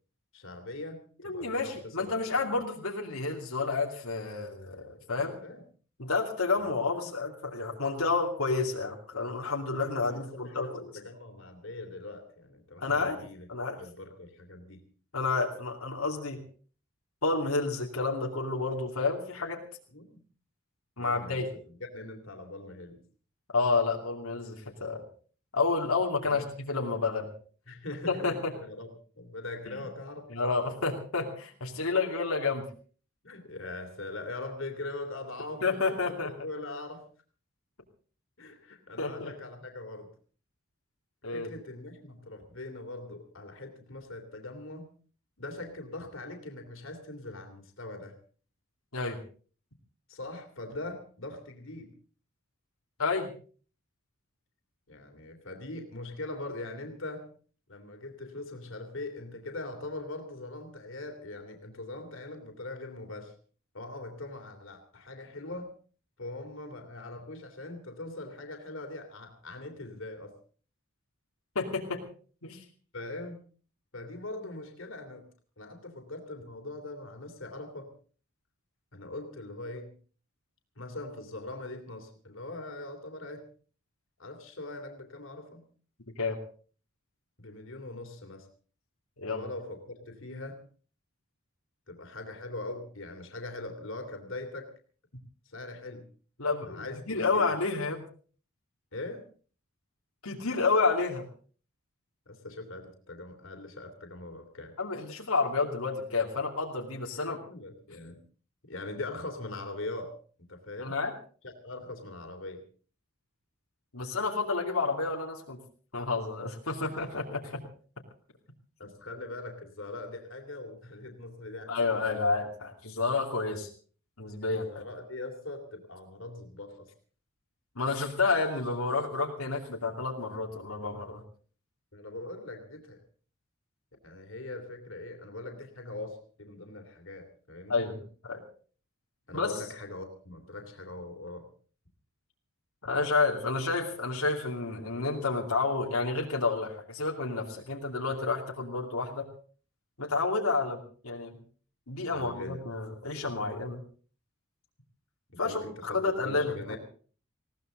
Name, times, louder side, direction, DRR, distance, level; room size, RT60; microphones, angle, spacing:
voice 1, 0.3-2.1 2.5-2.6 5.2-5.6 6.6-7.1 10.0-10.7 10.9-13.5 13.8-14.8 19.9-20.2 21.0-23.0 26.2-26.5 27.7-30.3 33.2-37.0 38.4-40.1 41.3-44.9 45.4-48.2 50.1-51.9 54.9-57.3 57.7-63.3 63.7-65.7 66.2-70.4 72.9-73.4 73.9-75.3 75.6-77.9 78.9-79.9 80.7-83.5 84.2-85.6 87.4-88.5 89.3-90.6 91.9-94.7 95.5-96.1 96.6-97.5 98.9-99.2 102.3-104.7 107.2-108.2 108.6-111.0 111.4-112.6 118.8-122.0 124.5-126.9 131.9-133.0 134.0-137.9 139.3-141.5 152.1-152.6 155.3-156.8, left 2 dB, 65° left, 5 dB, 3.0 m, -41 dB
voice 2, 1.2-5.3 6.0-10.9 12.8-13.8 15.1-16.4 17.2-19.6 21.0-21.5 23.5-25.0 25.5-27.3 28.1-28.5 29.7-29.8 30.3-32.6 35.6-36.3 39.0-39.3 41.2-41.5 48.9-49.2 53.0-53.3 71.5-72.0 72.4-72.6 86.2-86.4 89.2-89.4 96.4-96.8 97.1-98.0 100.2-101.2 104.8-107.4 110.8-111.1 113.9-115.6 115.9-117.6 121.7-123.7 124.2-124.7 127.8-131.2 137.7-138.4 139.3-139.5 142.8-149.3 150.0-151.4 151.9-153.8 155.4-156.8, left 3 dB, 85° left, 0 dB, 2.6 m, -30 dB
20.0 x 17.0 x 3.9 m, 0.41 s
head